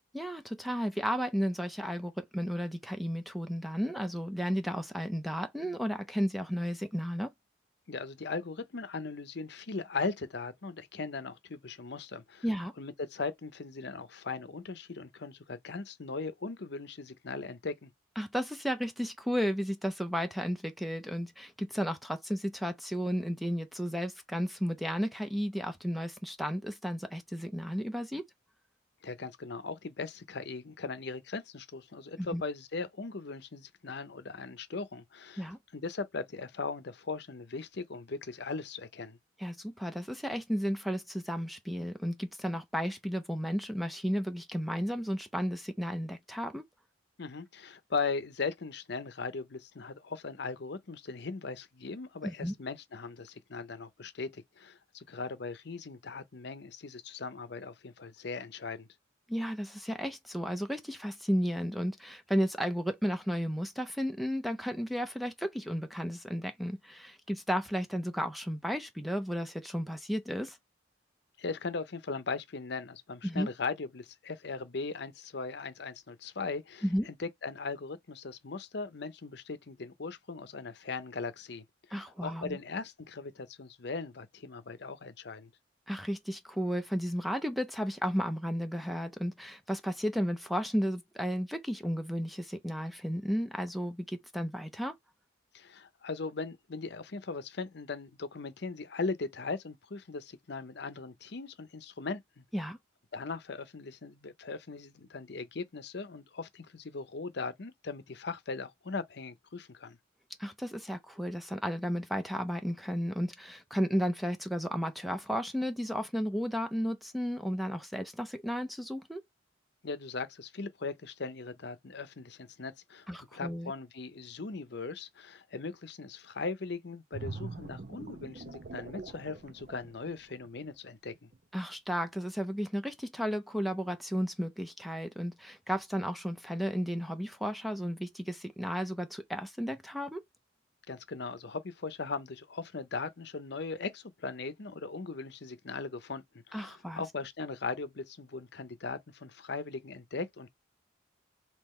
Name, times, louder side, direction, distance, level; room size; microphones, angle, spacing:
voice 1, 0.1-7.3 12.4-12.7 18.2-28.2 32.2-32.4 35.4-35.6 39.4-46.6 52.2-52.5 59.3-70.6 73.2-73.5 76.8-77.1 81.9-82.6 85.9-95.0 102.5-102.8 110.4-119.2 123.1-123.7 131.5-140.2 146.5-147.0, equal, ahead, 0.5 m, -33 dB
voice 2, 7.9-12.5 12.8-17.9 29.0-39.2 47.2-58.9 71.4-81.6 81.9-85.5 95.5-102.4 103.1-110.0 119.8-131.3 140.9-150.5, left 4 dB, 60° left, 0.7 m, -39 dB
sound 1, 127.1-130.7 131.1-131.4, right 3 dB, 50° right, 0.6 m, -43 dB
3.8 x 2.9 x 4.3 m
head